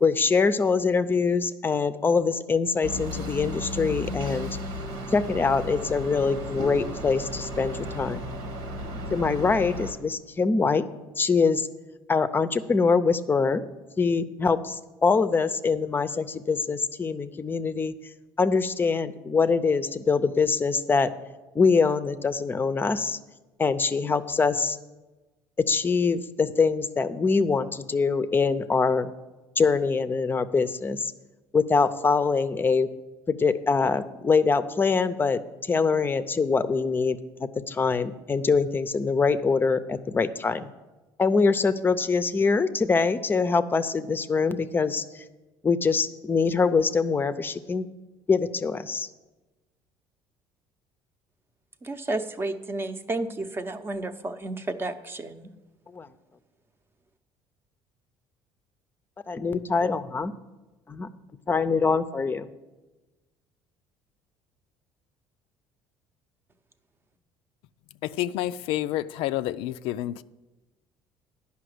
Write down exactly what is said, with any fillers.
where he shares all his interviews and all of his insights into the industry. And check it out. It's a really great place to spend your time. To my right is Miss Kim White. She is our entrepreneur whisperer. She helps all of us in the My Sexy Business team and community understand what it is to build a business that we own that doesn't own us. And she helps us achieve the things that we want to do in our journey and in our business without following a predict, uh, laid out plan, but tailoring it to what we need at the time and doing things in the right order at the right time. And we are so thrilled she is here today to help us in this room because we just need her wisdom wherever she can give it to us. You're so sweet, Denise. Thank you for that wonderful introduction. Welcome. That new title, huh? Uh-huh. I'm trying it on for you. I think my favorite title that you've given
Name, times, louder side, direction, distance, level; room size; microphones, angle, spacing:
voice 1, 0.0-4.5 5.1-8.3 9.1-10.8 11.2-11.7 12.1-13.6 14.0-17.9 18.4-21.1 21.5-23.2 23.6-24.8 25.7-29.1 29.6-31.1 31.5-32.9 33.3-40.7 41.2-45.2 45.6-47.9 48.3-49.1 55.9-56.1 59.3-60.3 60.9-61.1 61.5-62.5, left 4 dB, 25° left, 0.6 m, -24 dB
sound 1, 2.8-9.9, equal, 90° right, 1.7 m, -34 dB
voice 2, 51.8-55.5, right 2 dB, 25° right, 0.7 m, -32 dB
voice 3, 68.0-70.2, left 14 dB, 80° left, 0.3 m, -29 dB
10.0 x 5.7 x 7.8 m
cardioid pair, 105°, 9 cm